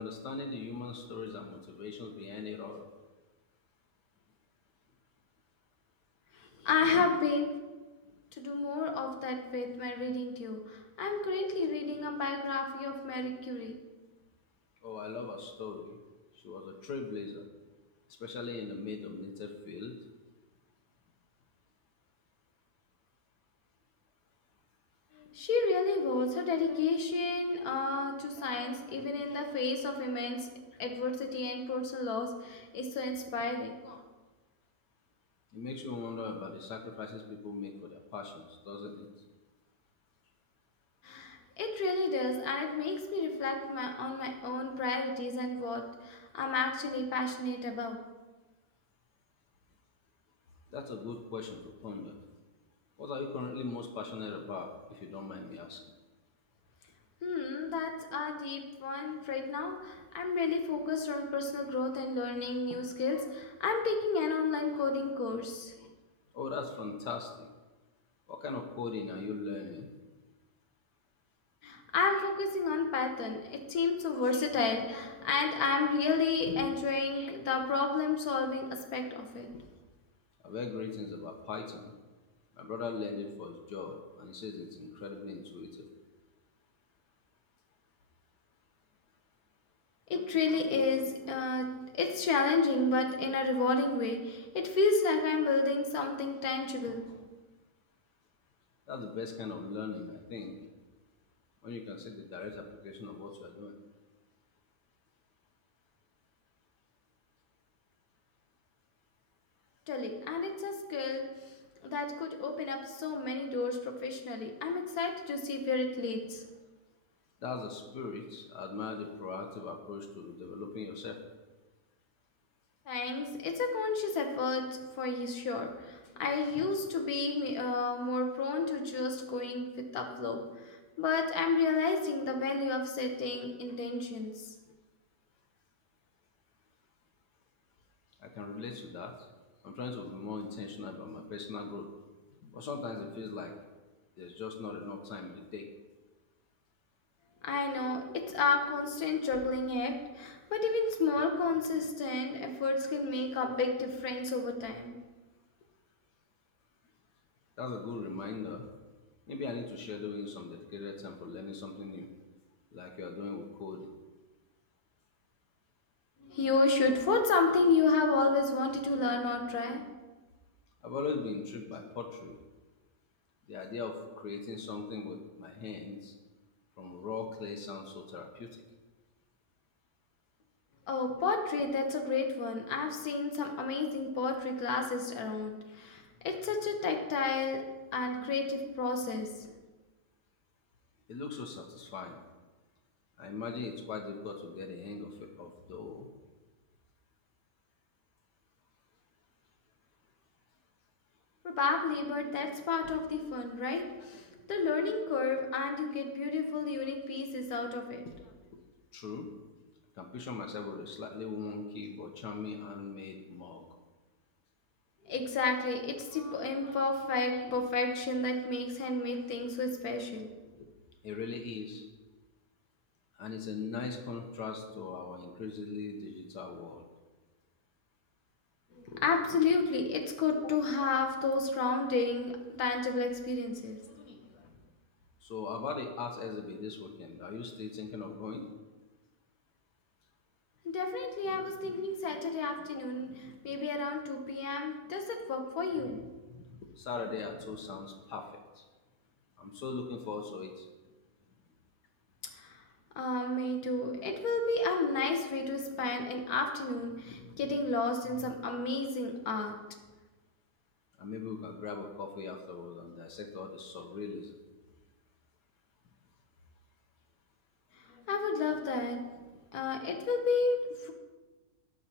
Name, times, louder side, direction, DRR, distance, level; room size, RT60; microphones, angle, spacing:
voice 1, 0.0-2.8 14.8-16.0 16.4-17.4 18.2-19.9 35.5-39.1 50.7-52.2 53.0-55.8 66.3-67.5 68.3-69.9 80.4-81.9 82.6-85.9 98.9-100.5 101.6-103.7 117.4-121.2 138.2-139.1 139.6-141.9 142.4-143.5 144.2-145.6 157.6-158.6 159.3-162.1 162.7-163.9 170.8-172.3 173.5-176.1 176.8-178.6 191.1-192.2 193.2-196.1 208.9-209.3 210.0-213.7 221.0-221.8 223.2-226.9 235.2-238.4 241.2-241.8 242.1-242.2 243.0-243.3 245.7-246.4 246.8-248.2 248.6-248.7 249.4-250.7 257.2-257.4 258.2-258.3 261.0-264.4, left 4 dB, 85° left, 4 dB, 1.5 m, -40 dB
voice 2, 6.6-7.5 8.4-13.7 25.2-30.5 30.8-34.0 41.0-48.0 57.2-65.7 71.6-78.7 78.9-79.5 90.1-91.7 91.9-97.2 109.9-111.2 111.8-116.4 122.9-124.7 125.0-129.7 129.9-130.7 131.0-134.3 147.4-155.0 166.2-169.9 180.9-187.6 187.9-189.3 201.4-208.3 215.1-220.3 228.8-232.3 232.6-234.2 240.6-246.0 252.4-252.6 253.0-259.5 267.9-269.0 269.5-270.9, left 4 dB, 65° left, 3 dB, 1.5 m, -31 dB
17.0 x 6.1 x 2.8 m, 1.2 s
omnidirectional pair, 1.8 m